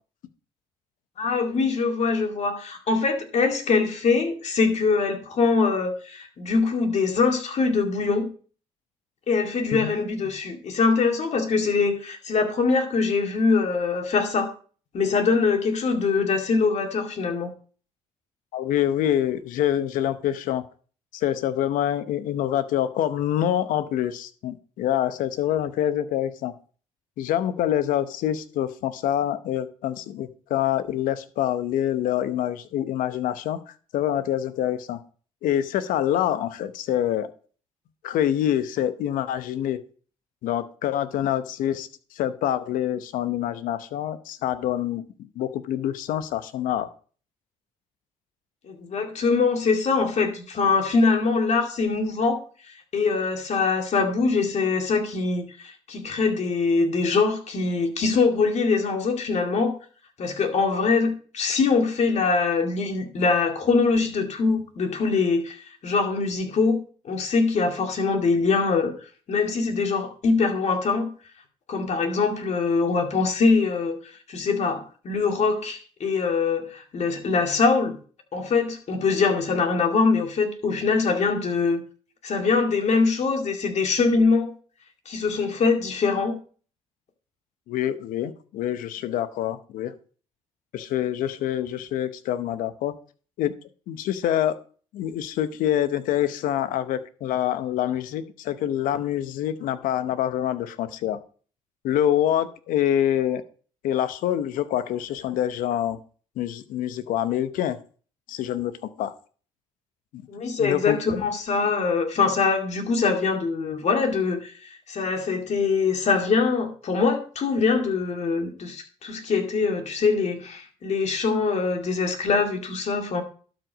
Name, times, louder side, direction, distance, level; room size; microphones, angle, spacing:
voice 1, 1.2-8.3 9.3-14.5 14.9-17.5 48.6-52.4 52.9-59.8 60.2-65.6 65.8-66.8 67.0-68.9 69.3-71.1 71.7-74.0 74.3-78.0 78.3-81.8 82.2-84.5 85.1-86.3 110.3-114.5 114.9-123.2, left 4 dB, 55° left, 2.3 m, -23 dB
voice 2, 18.5-20.6 21.1-26.5 27.2-35.0 35.4-37.3 38.0-39.8 40.4-41.9 42.1-45.0 45.4-46.9 87.7-89.9 90.7-92.9 93.4-93.5 93.9-94.5 94.9-101.2 101.8-103.4 103.8-106.0 106.4-107.8 108.3-108.7 109.0-109.1 110.6-111.3, left 11 dB, 80° left, 0.9 m, -26 dB
12.0 x 4.9 x 5.1 m
supercardioid pair, 75°, 14 cm